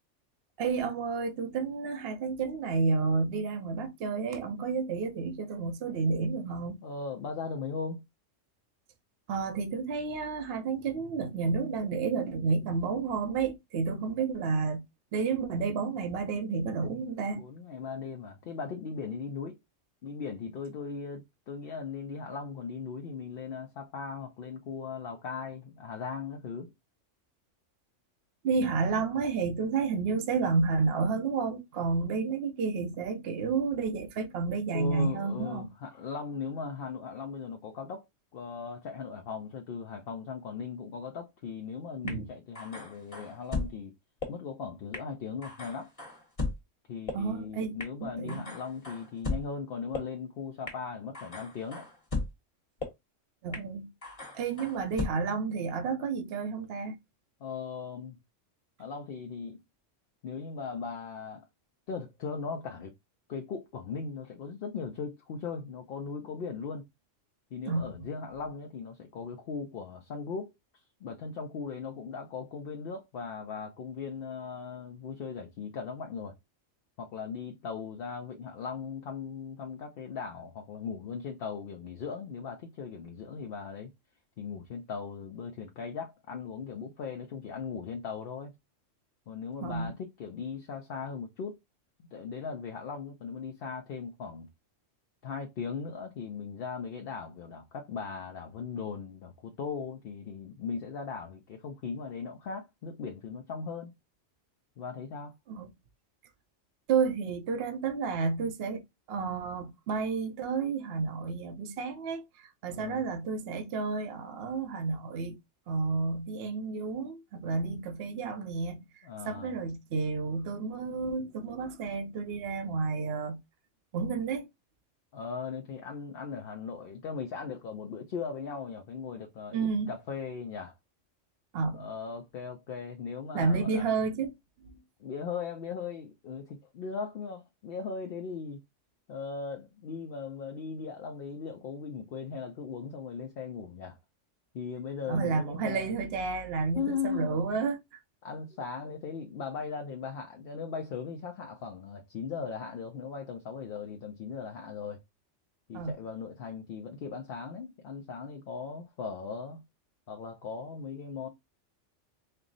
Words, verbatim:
Ê ông ơi, tôi tính hai tháng chín này ờ, đi ra ngoài Bắc chơi ấy, ông có giới thiệu giới thiệu cho tôi một số địa điểm được không? Ờ, bà ra được mấy hôm? Ờ, thì tôi thấy uh, hai tháng chín lịch nhà nước đang để là được nghỉ tầm bốn hôm ấy, thì tôi không biết là đi nếu mà đi bốn ngày ba đêm thì có đủ không ta? Bốn ngày ba đêm à? Thế bà thích đi biển thì đi núi. Đi biển thì tôi tôi tôi nghĩ là nên đi Hạ Long, còn đi núi thì mình lên uh, Sapa hoặc lên khu uh, Lào Cai, Hà Giang các thứ. Đi Hạ Long ấy thì tôi thấy hình như sẽ gần Hà Nội hơn đúng không? Còn đi mấy cái kia thì sẽ kiểu đi vậy phải cần đi Ừ, dài ngày hơn đúng ừ, không? Hạ Long nếu mà Hà Nội Hạ Long bây giờ nó có cao tốc ờ, chạy Hà Nội Hải Phòng, cho từ Hải Phòng sang Quảng Ninh cũng có cao tốc, thì nếu mà mình chạy từ Hà Nội về, về Hạ Long thì mất có khoảng từ giữa hai tiếng thôi, nhanh lắm. Thì Ờ, ê, nếu mà đi Hạ Long thì thì nhanh hơn, còn nếu mà lên khu Sapa thì mất khoảng năm tiếng đấy. được rồi. Ê, nhưng mà đi Hạ Long thì ở đó có gì chơi không ta? Ờ, Hạ Long thì thì nếu như mà bà, tức là thường nó cả cái, cái cụm Quảng Ninh nó sẽ có rất, rất nhiều chơi khu chơi, nó có núi có biển luôn. Thì nếu Ờ, mà ở riêng Hạ Long nhé thì nó sẽ có cái khu của Sun Group. Bản thân trong khu đấy nó cũng đã có công viên nước và và công viên ờ, vui chơi giải trí cảm giác mạnh rồi. Hoặc là đi tàu ra Vịnh Hạ Long thăm thăm các cái đảo, hoặc là ngủ luôn trên tàu kiểu nghỉ dưỡng. Nếu bà thích chơi kiểu nghỉ dưỡng thì bà đấy thì ngủ trên tàu rồi bơi thuyền kayak, ăn uống kiểu buffet, nói chung chỉ ăn ngủ trên tàu thôi. Còn nếu mà ờ, bà thích kiểu đi xa xa hơn một chút, đấy đấy là về Hạ Long nhé. Còn nếu mà đi xa thêm khoảng hai tiếng nữa thì mình ra mấy cái đảo kiểu đảo Cát Bà, đảo Vân Đồn, đảo Cô Tô, thì thì mình sẽ ra đảo thì cái không khí ngoài đấy nó cũng khác, nước biển từ nó trong hơn. Và thấy sao? ờ. Tôi thì tôi đang tính là tôi sẽ ờ, bay tới Hà Nội vào buổi sáng ấy, và sau đó Ừ. là tôi sẽ chơi ở Hà Nội, ờ, đi ăn uống hoặc là đi cà phê với ông nè. Xong cái À, rồi chiều tôi mới tôi mới bắt xe tôi đi ra ngoài ờ, Quảng Ninh đấy. ờ, nếu thì ăn ăn ở Hà Nội, tức là mình sẽ ăn được ở một bữa trưa với nhau nhỉ, phải ngồi được ờ, ít Ừ. cà phê nhỉ. Ờ, Ờ, ok ok. Nếu làm mà ly gọi bia là hơi chứ. bia hơi, em bia hơi ừ, thì được, nhưng mà bia hơi thế thì ờ, đi mà mà đi địa long đấy liệu có bị ngủ quên, hay là cứ uống xong rồi lên xe ngủ nhỉ? Thì bây giờ Thôi nếu làm một như hai ly mà thôi cha, làm như tôi sắp rượu á. ăn sáng nếu thế thì bà bay ra thì bà hạ, nếu bay sớm thì chắc hạ khoảng ờ, chín giờ là hạ được, nếu bay tầm sáu bảy giờ thì tầm chín giờ là hạ rồi. Thì Ờ, chạy vào nội thành thì vẫn kịp ăn sáng đấy. Thì ăn sáng thì có phở, hoặc là có mấy cái món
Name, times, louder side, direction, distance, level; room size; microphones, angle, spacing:
voice 1, 0.6-6.8 9.3-14.8 15.1-17.4 28.4-35.7 42.0-42.3 47.1-48.4 53.4-53.9 54.3-57.0 67.7-68.1 89.6-89.9 105.5-105.7 106.9-108.8 109.1-115.4 115.7-123.4 123.9-124.5 129.5-129.9 131.5-131.9 133.3-134.3 134.6-134.8 145.1-148.0 155.7-155.9, right 4 dB, 60° right, 0.8 m, -31 dB
voice 2, 6.8-8.0 17.3-19.6 20.0-26.7 34.7-38.1 38.3-43.9 44.3-45.9 46.9-51.9 57.4-58.2 58.8-59.6 60.2-61.4 61.9-62.9 63.3-66.9 67.5-70.6 71.0-76.4 77.0-83.9 84.4-88.5 89.3-91.5 92.1-94.5 95.2-103.9 104.8-105.4 112.7-113.0 119.0-119.6 125.1-130.7 131.7-133.9 135.0-138.6 139.1-144.0 144.5-146.0 146.8-147.4 148.2-155.0 155.7-159.6 160.1-161.3, left 5 dB, 60° left, 0.7 m, -38 dB
sound 1, 42.1-42.2 42.5-43.7 44.2-44.3 44.9-45.0 45.4-46.6 47.1-47.2 47.8-47.9 48.3-49.4 49.9-50.0 50.7-50.8 51.1-52.3 52.8-52.9 53.5-53.6 54.0-55.0, left 3 dB, 30° left, 1.2 m, -35 dB
4.4 x 2.0 x 3.7 m
omnidirectional pair, 1.3 m